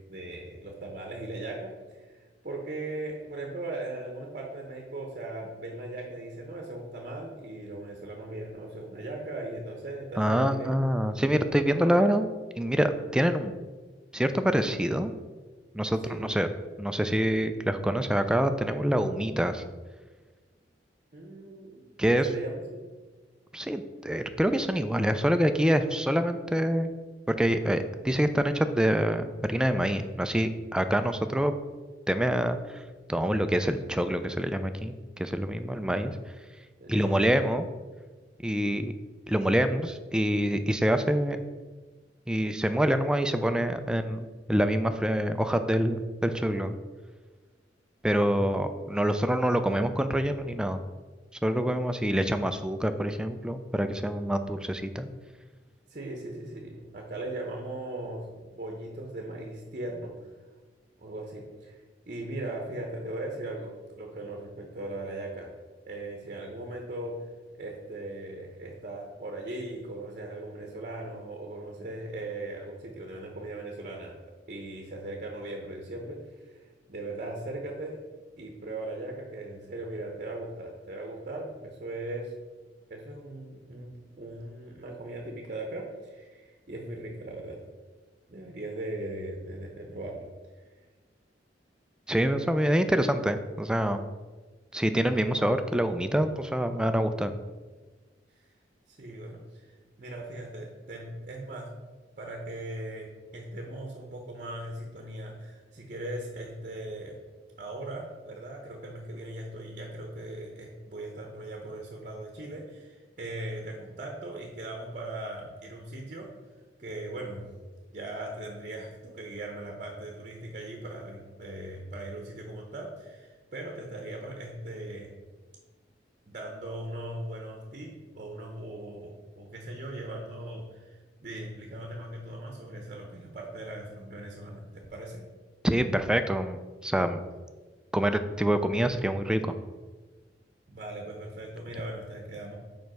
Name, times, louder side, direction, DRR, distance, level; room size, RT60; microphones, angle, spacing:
voice 1, 0.1-10.8 11.9-12.1 16.0-16.4 21.1-21.9 22.2-22.8 36.8-37.1 55.9-60.1 61.0-61.8 62.1-65.5 65.9-67.2 67.6-74.1 74.5-76.2 76.5-78.0 78.4-82.3 82.9-87.6 88.3-90.2 98.9-99.7 100.0-101.7 102.2-107.1 107.6-116.3 116.8-117.5 117.9-125.1 126.3-135.2 140.7-142.6, right 2 dB, 45° right, 1 dB, 0.9 m, -39 dB
voice 2, 10.2-12.3 12.6-13.5 14.1-15.1 15.7-16.5 16.8-19.6 22.0-22.3 23.5-26.9 27.3-31.5 32.1-32.8 33.1-36.1 36.9-37.7 38.4-38.9 39.3-41.4 42.3-46.7 48.0-50.8 51.4-55.1 92.1-94.0 94.7-97.3 135.6-137.2 137.9-139.5, equal, 5° right, 9 dB, 0.3 m, -26 dB
5.2 x 4.5 x 6.0 m, 1.3 s
head